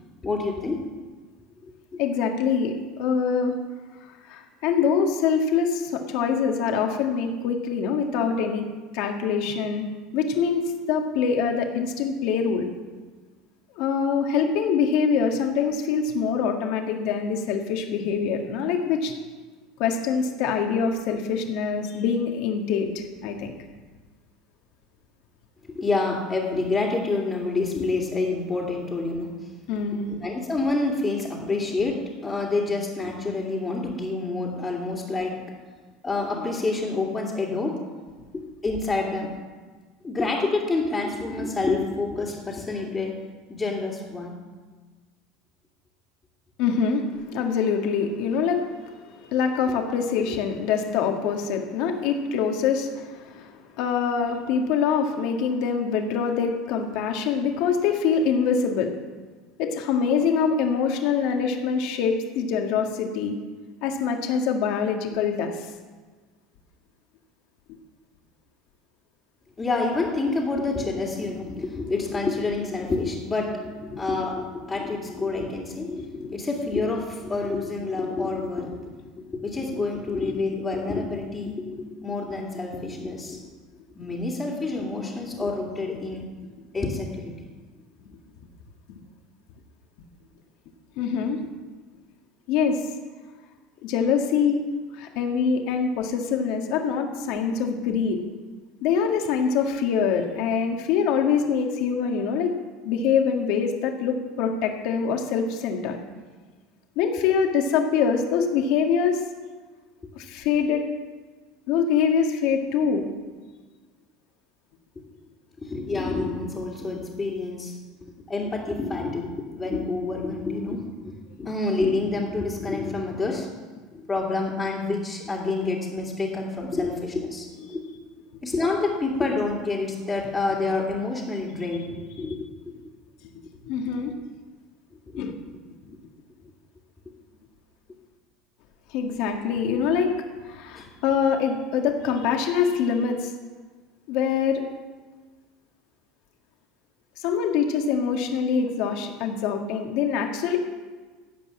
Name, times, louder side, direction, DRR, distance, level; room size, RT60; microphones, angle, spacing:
voice 1, 0.2-0.8 25.7-29.4 30.1-35.6 36.0-37.8 38.3-39.3 40.0-43.2 43.5-44.4 50.3-50.4 69.6-83.4 83.9-86.3 86.7-87.5 115.6-117.8 118.3-123.5 124.1-127.8 128.4-132.4 132.7-132.8 135.1-135.2 140.7-140.9, left 3 dB, 20° left, -6 dB, 2.3 m, -28 dB
voice 2, 2.0-3.5 4.3-8.7 8.9-9.9 10.1-10.6 10.9-12.7 13.7-19.1 19.8-23.5 29.7-30.1 46.6-58.9 59.6-63.4 63.8-65.7 73.9-74.0 91.0-91.4 92.5-92.8 93.8-94.6 94.9-98.2 98.8-102.5 102.8-106.0 107.0-109.2 110.2-110.8 111.7-113.0 127.7-127.8 133.6-134.1 135.1-135.3 138.9-140.2 140.4-143.3 144.1-144.6 147.2-150.6, left 6 dB, 65° left, 3 dB, 1.8 m, -24 dB
15.5 x 5.4 x 7.4 m, 1.4 s
supercardioid pair, 125°, 0 cm